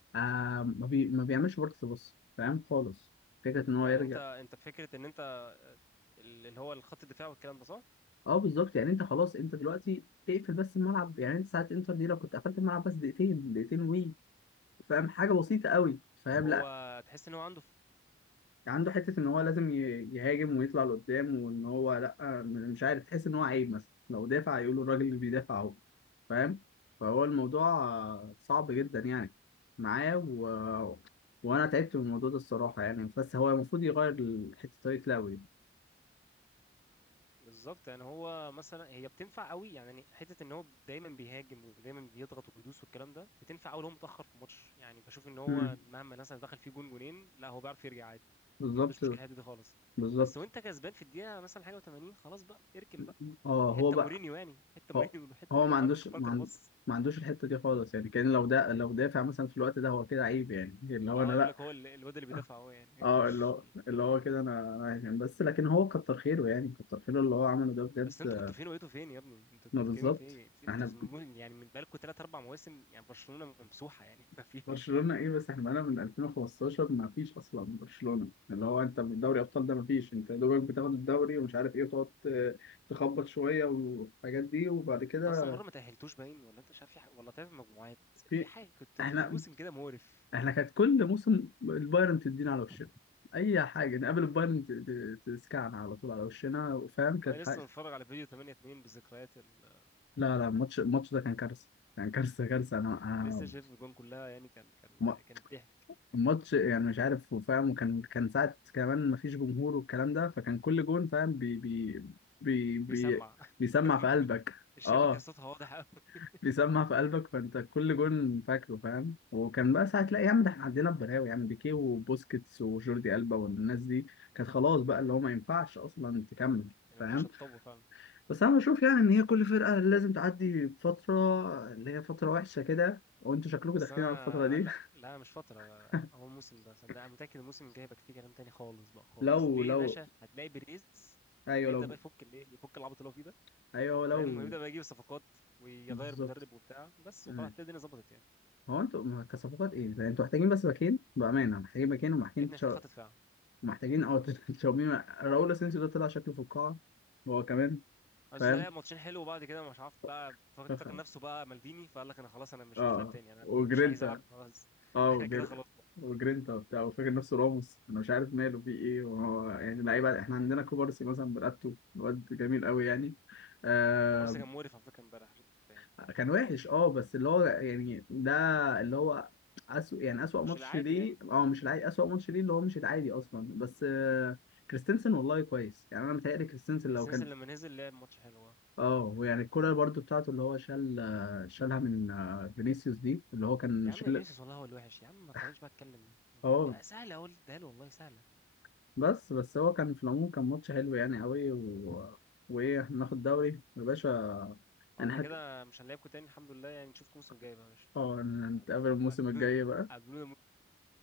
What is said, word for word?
آه ما, بي... ما بيعملش ورك بص، فاهم خالص. فكره ان هو يعني انت يرجع. انت فكره ان انت اللي هو الخط الدفاع والكلام ده صح؟ اه بالظبط، يعني انت خلاص انت دلوقتي اقفل بس الملعب. يعني انت ساعه انتر دي لو كنت قفلت الملعب بس دقيقتين دقيقتين وي، فاهم حاجه بسيطه قوي، فاهم هو لا. تحس ان هو عنده عنده حته ان هو لازم ي- يهاجم ويطلع لقدام، وان هو لا مش عارف، تحس ان هو عيب مثلا لو دافع يقولوا الراجل اللي بيدافع اهو، فاهم. فهو الموضوع آه، صعب جدا يعني معاه و... وانا تعبت من الموضوع ده الصراحه يعني. بس هو المفروض يغير ال- حته طريقه لعبه دي. بالظبط. يعني هو مثلا هي بتنفع قوي، يعني حته ان هو دايما بيهاجم ودايما بيضغط وبيدوس والكلام ده بتنفع قوي لو هو متاخر في ماتش. يعني بشوف ان هو امم مهما مثلا دخل فيه جون جونين لا هو بيعرف يرجع عادي، ما عندوش بالظبط. مشكله الحته دي خالص. بس بالظبط. وانت كسبان في الدقيقه مثلا حاجه و80 خلاص بقى اركن بقى. اه هو حته بقى مورينيو، يعني حته هو مورينيو حته هو ما مورينيو عندوش عندك ما, فرق عند... نص. ما عندوش الحته دي خالص يعني. كان لو ده لو دافع مثلا في الوقت ده هو كده عيب يعني، اللي هو انا اه يقول لا. لك هو ال- الواد اللي بيدافع هو يعني اه اللي مش. هو اللي هو كده انا انا يعني. بس لكن هو كتر خيره يعني، كتر خيره اللي هو عمله ده بس انتوا كنتوا بجد. فين وقيتوا فين يا ابني؟ انتوا ما بتتكلموا في بالظبط. ايه؟ احنا انتوا في ب- الم- يعني من بقالكوا تلات اربع مواسم يعني برشلونه ممسوحه يعني ما في ايه. برشلونة ايه بس؟ احنا بقالنا من ألفين وخمستاشر ما فيش اصلا برشلونة. اللي هو انت من دوري ابطال ده ما فيش، انت يا دوبك بتاخد الدوري ومش عارف ايه، وتقعد ت- تخبط شوية والحاجات دي وبعد انت اصلا كده. مره ما تاهلتوش باين، ولا انت مش عارف في حاجة، ولا طلعت مجموعات في في حاجه كنت في احنا موسم كده مقرف. احنا كانت كل موسم البايرن تدينا على وشنا، اي حاجة نقابل البايرن ت- ت- تسكعنا على طول على وشنا، فاهم كانت انا لسه حاجة. متفرج على فيديو تمانية اتنين بذكريات ال... لا لا الماتش الماتش ده كان كارثة، كان كارثة كارثة. انا لسه انا شايف الجون كلها، يعني كان كان كان ضحك. الماتش يعني مش عارف فاهم. وكان كان ساعة كمان مفيش جمهور والكلام ده، فكان كل جون فاهم بي بي بي بي بيسمع بيسمع في قلبك. الشبكه اه صوتها واضح قوي. بيسمع في قلبك، فانت كل جون فاكره فاهم. وكان بقى ساعة لا يا عم ده احنا عندنا بلاوي يعني، بيكيه وبوسكيتس وجوردي ألبا والناس دي كانت خلاص بقى اللي هو ما ينفعش اصلا تكمل، ما ينفعش فاهم. تطبوا فعلا. بس انا بشوف يعني ان هي كل فرقة لازم تعدي بفترة اللي هي فترة وحشة كده، وانتوا شكلكم بس داخلين على الفترة انا دي. لا لا مش فتره، هو الموسم ده صدق انا متاكد الموسم الجاي هيبقى فيه كلام تاني خالص بقى خالص. لو ليه يا لو باشا؟ هتلاقي بريز ايوه هيبدا بقى لو يفك الايه، يفك العبط اللي هو فيه ده. ايوه فاهم؟ لو ويبدا بقى يجيب صفقات ويغير بالظبط. مدرب وبتاع بس، وخلاص آه. هتلاقي الدنيا ظبطت يعني. هو انتوا ما- كصفقات ايه ده؟ انتوا محتاجين بس باكين بامانه، محتاجين باكين يا ومحتاجين ابني محتاج تشا... خط دفاع. محتاجين او تشاومين. راؤول اسينسيو ده طلع شكله في القاعه هو كمان، بس ده فاهم. لعب ماتشين حلو وبعد كده مش عارف بقى فاكر فاكر نفسه بقى مالديني، فقال لك انا خلاص انا مش مش لاعب اه تاني، انا مش عايز العب وجرينتا. خلاص. اه انا كده وجر... خلاص بقى. وجرينتا وبتاع، وفاكر نفسه راموس. انا مش عارف ماله فيه ايه. وهو يعني لعيبه، احنا عندنا كوبارسي مثلا برقبته الواد جميل قوي يعني. كوبارسي آه كان مقرف على فكره امبارح عشان تبقى فاهم. كان وحش اه، بس اللي هو يعني ده اللي هو أسوأ يعني أسوأ مش ماتش العادي ليه. يعني. اه مش العادي، أسوأ ماتش ليه اللي هو مش العادي أصلا. بس آه، كريستنسن والله كويس يعني. أنا متهيألي كريستنسن لو كان. كريستنسن لما نزل لعب ماتش حلو اه. اه ويعني الكرة برضو بتاعته اللي هو شال آه، شالها من آه، فينيسيوس دي اللي هو كان يا عم ده شال. فينيسيوس والله هو الوحش، يا عم ما تخلينيش بقى اتكلم. اه ده سهل اقول ده له والله سهله. بس بس هو كان في العموم كان ماتش حلو يعني قوي و... وإيه هناخد دوري يا باشا. اه احنا احنا حك... كده مش هنلاعبكم تاني الحمد لله، يعني نشوفكم الموسم الجاي بقى يا باشا. اه نتقابل الموسم قابلونا الجاي بقى. قابلونا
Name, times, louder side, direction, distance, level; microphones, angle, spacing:
voice 1, 0.1-2.1 2.4-3.1 3.4-4.2 8.3-10.0 10.3-14.1 14.9-16.0 16.3-16.7 18.7-23.8 24.1-25.8 26.3-26.6 27.0-29.3 29.8-31.0 31.4-35.5 45.5-45.8 48.6-49.2 50.0-50.3 53.0-54.1 54.9-55.1 55.5-56.5 56.9-61.5 62.3-62.4 63.0-68.5 69.7-70.2 70.7-71.0 74.7-85.6 88.3-88.5 89.0-89.4 90.3-92.9 93.3-97.6 100.2-101.6 102.0-103.5 105.0-105.2 106.1-112.1 112.4-113.2 113.6-114.6 114.8-115.2 116.1-126.7 127.0-127.4 127.9-134.9 135.9-136.1 139.2-140.0 141.5-141.9 143.7-144.5 145.9-146.3 147.3-147.5 148.7-152.8 153.6-156.8 157.3-157.8 158.4-158.6 160.7-161.0 162.8-163.1 163.4-164.2 164.9-165.5 166.0-174.4 175.8-179.3 179.7-184.4 184.7-187.3 188.8-194.2 195.3-195.5 196.4-196.8 199.0-202.1 202.5-204.6 205.0-205.3 208.0-209.9, left 5 dB, 75° left, 0.4 m, -32 dB
voice 2, 3.8-5.8 6.2-7.8 16.3-17.7 37.4-48.2 48.7-49.7 50.2-53.1 53.7-54.6 54.9-56.0 56.2-56.6 61.1-63.5 68.0-74.9 85.2-88.0 88.4-88.7 89.0-90.2 97.3-99.8 102.9-105.7 112.8-113.5 114.0-114.1 114.8-116.0 126.9-127.8 133.7-140.1 140.3-141.2 141.6-143.3 144.1-145.2 145.6-148.2 152.4-153.1 158.3-165.6 174.1-175.4 175.7-175.8 180.4-181.1 186.9-188.5 193.8-198.2 201.9-202.0 205.0-207.9 208.5-208.7 209.0-209.5 209.9-210.3, left 1 dB, 15° left, 1.9 m, -48 dB
head